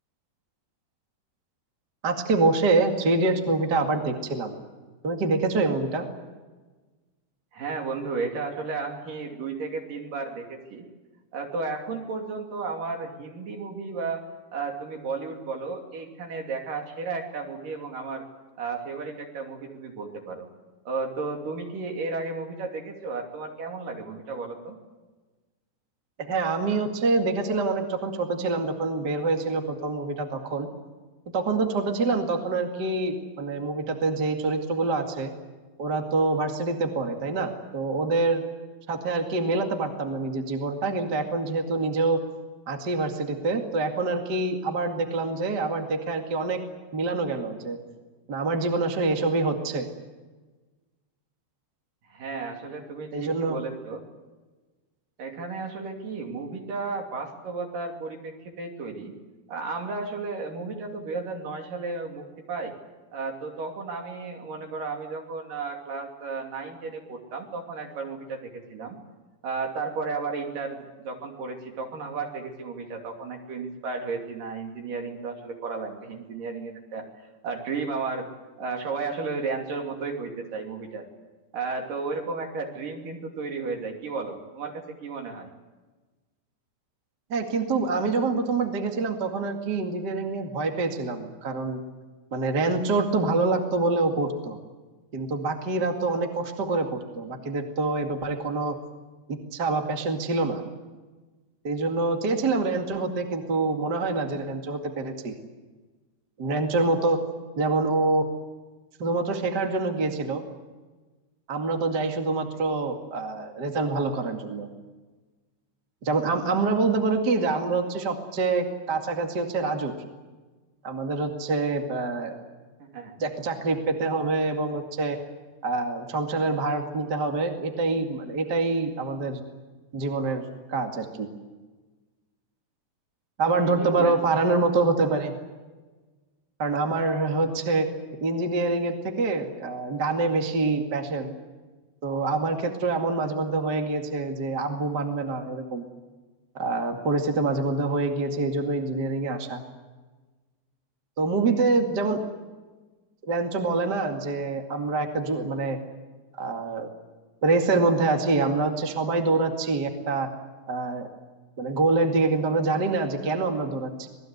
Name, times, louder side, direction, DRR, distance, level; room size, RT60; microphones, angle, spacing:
voice 1, 2.0-4.5 5.0-6.0 26.2-30.7 31.3-35.3 35.8-38.4 38.9-42.2 42.7-46.6 46.9-47.8 48.3-49.9 53.1-53.6 87.3-91.8 92.3-94.6 95.1-98.8 99.3-100.6 101.6-105.3 106.4-107.2 107.6-108.2 109.0-110.4 111.5-114.7 116.0-119.9 120.8-122.3 123.2-125.2 125.6-129.4 129.9-131.3 133.4-135.3 136.6-137.9 138.2-141.3 142.0-145.8 146.5-149.6 151.2-152.2 153.2-155.8 156.3-156.9 157.4-160.3 160.7-161.1 161.6-164.1, right 3 dB, 35° right, 3 dB, 1.7 m, -26 dB
voice 2, 7.5-10.9 11.3-14.2 14.5-18.2 18.6-20.5 20.9-24.8 52.1-54.0 55.2-59.1 59.5-62.7 63.1-69.0 69.4-77.1 77.4-78.3 78.6-81.1 81.5-85.5 122.8-123.1 133.6-134.2, right 4 dB, 50° right, 2 dB, 4.2 m, -33 dB
26.5 x 20.0 x 8.1 m, 1.3 s
omnidirectional pair, 5.1 m